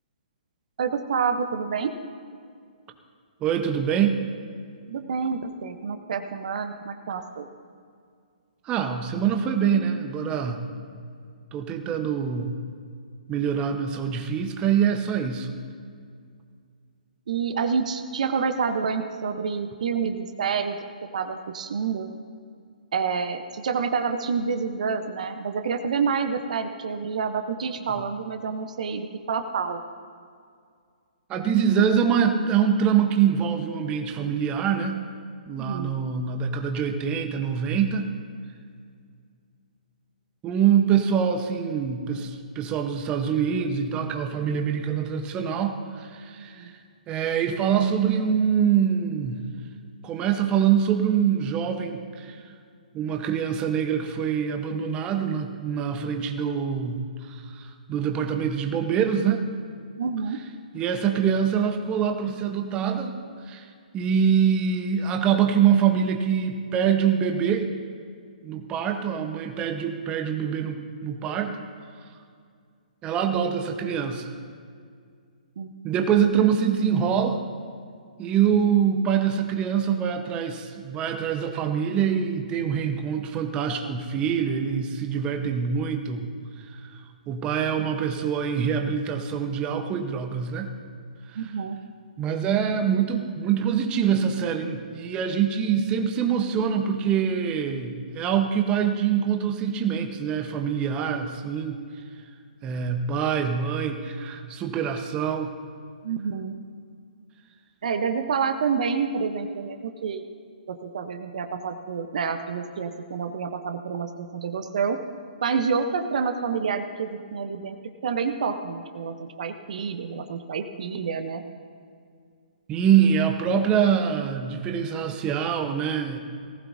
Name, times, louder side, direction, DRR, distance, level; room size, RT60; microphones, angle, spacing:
voice 1, 0.8-1.9 4.9-7.5 17.3-20.8 21.1-22.1 22.9-29.8 35.6-35.9 46.6-46.7 60.0-60.4 75.6-75.7 91.3-91.8 106.0-106.6 107.8-110.2 110.7-115.0 115.4-117.8 118.0-121.4, right 5 dB, 60° right, 7 dB, 0.9 m, -28 dB
voice 2, 3.4-4.2 8.6-10.6 11.5-12.6 13.3-15.5 31.3-35.0 35.5-38.1 40.4-46.8 47.1-49.4 50.0-52.5 52.9-59.5 60.7-63.2 63.5-67.7 68.4-71.6 72.0-72.1 73.0-74.3 75.8-77.4 78.2-86.3 86.6-90.7 91.3-91.5 92.2-101.8 102.6-105.5 122.7-126.2, right 8 dB, 20° right, 5 dB, 1.0 m, -24 dB
19.0 x 15.0 x 2.7 m, 2.2 s
figure-of-eight pair, 130°, 5 cm